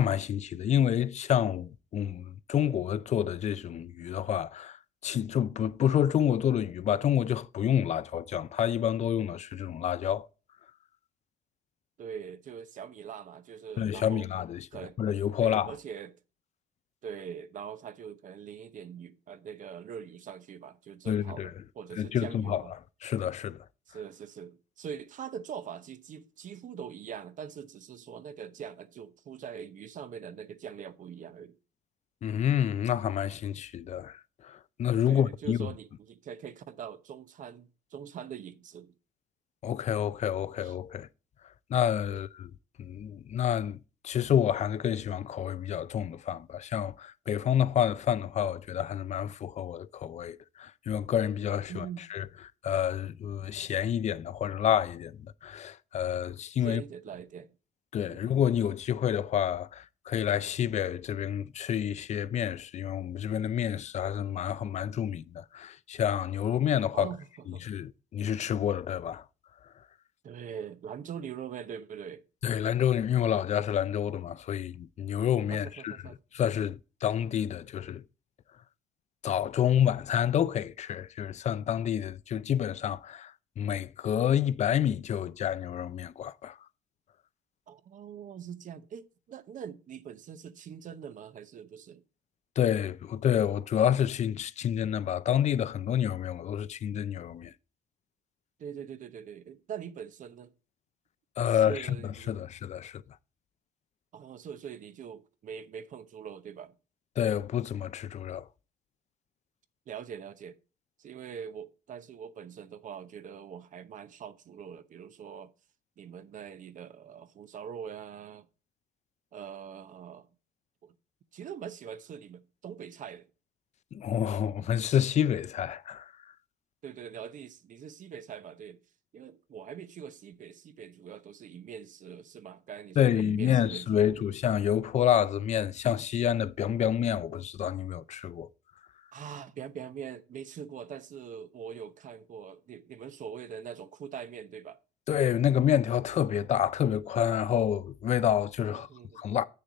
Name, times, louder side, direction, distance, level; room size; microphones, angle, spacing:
voice 1, 0.0-4.8 5.0-10.3 13.8-14.7 15.0-15.7 21.1-21.5 22.0-22.6 23.0-23.6 32.2-35.7 39.6-41.1 41.7-42.5 42.8-52.3 52.6-56.8 57.9-67.1 67.6-69.2 72.4-76.0 76.3-78.0 79.2-86.6 92.6-97.5 101.4-102.0 102.3-103.0 107.2-108.5 123.9-126.1 133.0-138.5 145.1-148.9 149.2-149.4, left 9 dB, 45° left, 0.5 m, -28 dB
voice 2, 12.0-14.3 14.7-15.0 15.4-16.2 17.0-22.7 23.9-31.6 35.1-38.9 40.6-40.8 42.1-42.2 51.7-52.0 56.6-57.5 58.1-58.3 66.9-67.2 67.5-67.6 70.2-72.2 75.5-76.2 87.7-92.0 98.6-100.5 101.5-102.4 104.1-106.7 109.9-110.6 111.0-115.5 116.0-118.5 119.3-120.3 120.8-120.9 121.3-123.3 126.8-128.8 129.1-134.4 139.1-144.8 148.7-149.2, right 8 dB, 50° right, 0.8 m, -43 dB
8.4 x 6.6 x 4.0 m
cardioid pair, 110°, 17 cm